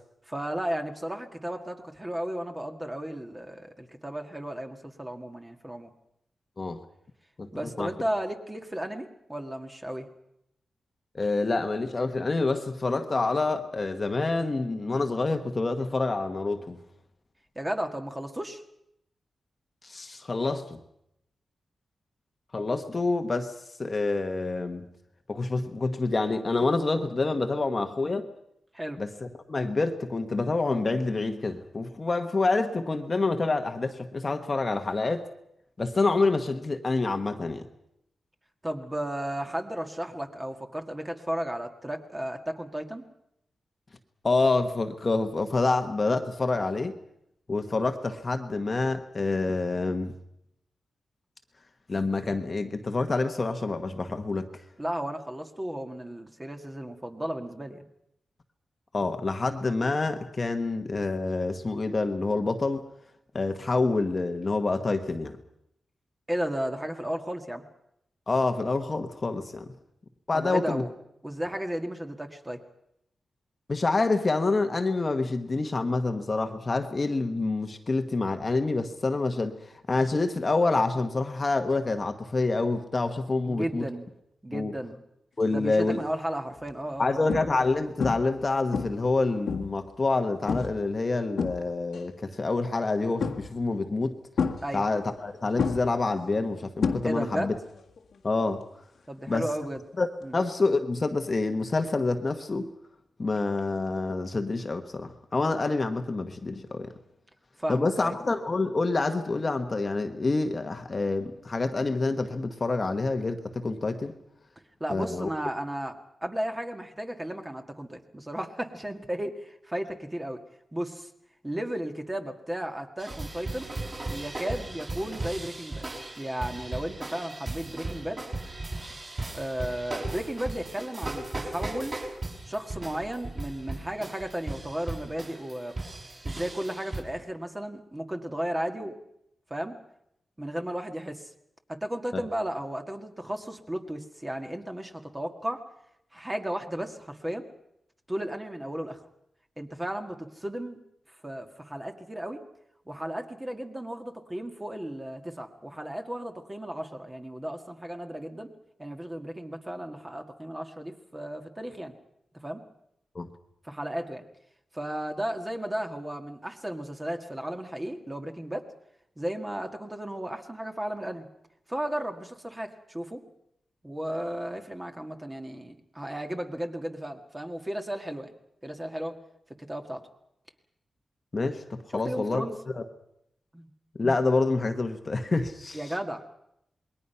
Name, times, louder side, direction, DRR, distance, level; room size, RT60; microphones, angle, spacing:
voice 1, 0.3-5.9 7.5-10.1 17.6-18.6 28.7-29.0 38.6-43.0 54.8-57.8 66.3-67.6 70.3-70.9 71.2-72.6 83.5-84.1 84.4-85.0 85.5-87.3 94.6-94.9 97.0-97.5 99.1-99.8 100.2-100.4 107.6-108.2 114.8-120.4 120.7-121.1 121.4-123.7 124.1-125.9 126.2-128.2 129.3-131.9 132.4-135.7 136.2-138.9 139.5-139.8 140.4-141.3 141.7-145.6 146.1-147.4 148.1-149.0 149.6-150.8 151.2-152.4 152.9-158.5 158.8-161.9 162.4-162.6 163.6-164.2 164.7-168.7 169.2-171.3 171.7-173.2 173.8-178.3 178.6-179.1 179.7-180.0 181.9-182.6 183.5-183.7 185.7-186.2, right 1 dB, 15° right, 5 dB, 1.8 m, -34 dB
voice 2, 11.1-16.8 19.8-20.8 22.5-23.5 23.8-24.9 25.3-28.2 29.0-29.1 29.5-35.3 35.8-37.7 44.2-46.9 47.5-50.1 51.9-54.5 58.9-62.8 63.3-65.3 68.3-69.7 70.3-70.8 73.7-79.5 79.9-83.9 84.5-84.7 85.4-86.0 87.0-94.2 94.7-97.5 98.2-98.6 99.3-99.5 100.0-100.1 100.3-102.7 103.2-106.9 107.7-114.1 114.9-115.3 142.1-142.2 163.1-163.3 181.3-182.4 184.0-185.9, left 3 dB, 30° left, 6 dB, 1.3 m, -27 dB
sound 1, 85.7-86.0 86.6-86.7 87.3-87.7 88.0-88.4 88.7-89.9 90.5-90.8 91.2-92.0 93.2-93.7 94.4-95.3 95.6-97.5 97.7-98.1 100.2-100.3, left 5 dB, 85° left, 1.9 m, -30 dB
sound 2, 123.0-137.0, right 2 dB, 35° right, 5.4 m, -37 dB
27.5 x 21.0 x 5.7 m, 0.77 s
wide cardioid pair, 150°, 0 cm